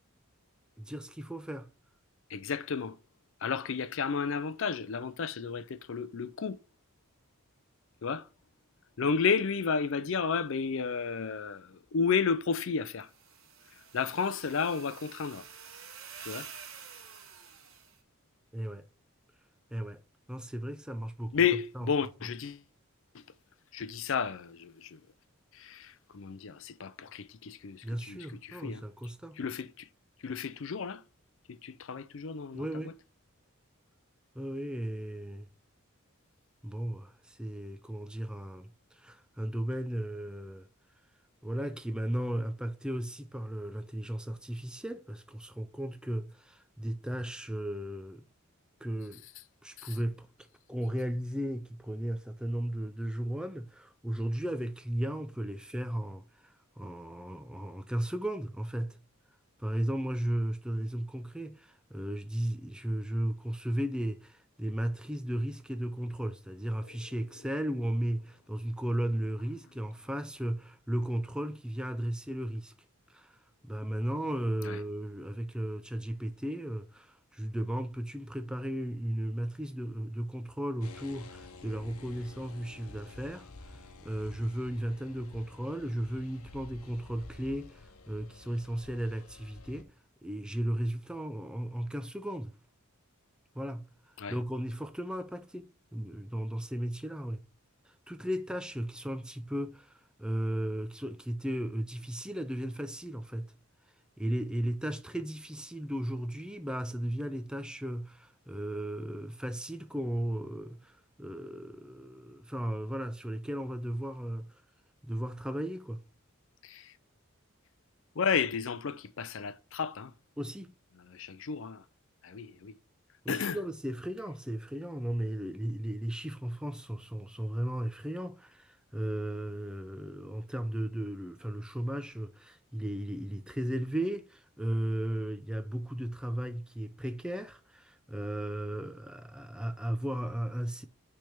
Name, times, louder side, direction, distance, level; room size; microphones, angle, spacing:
voice 1, 0.8-1.7 18.5-18.9 19.7-20.0 20.3-21.4 21.8-21.9 27.8-29.4 32.5-33.0 34.3-35.5 36.6-40.7 41.4-48.2 48.8-49.2 49.6-50.3 50.7-59.0 59.6-72.7 73.1-89.9 90.2-92.5 93.5-97.4 97.9-103.5 104.2-114.6 115.0-116.0 120.4-120.7 123.2-140.8, right 1 dB, 5° right, 0.3 m, -35 dB
voice 2, 2.3-3.0 3.4-6.6 8.0-8.3 9.0-13.1 13.9-15.4 16.3-16.5 21.3-22.6 23.1-23.2 23.7-25.0 25.5-28.8 29.4-29.9 30.2-31.0 31.5-32.6 49.8-50.0 74.6-74.8 94.2-94.4 116.6-116.9 118.2-120.1 121.0-121.8 122.2-122.7 123.3-123.6, left 6 dB, 60° left, 0.5 m, -32 dB
sound 1, 13.0-18.0, right 7 dB, 65° right, 1.1 m, -49 dB
sound 2, 80.8-89.8, left 2 dB, 90° left, 0.9 m, -51 dB
6.1 x 3.4 x 5.8 m
head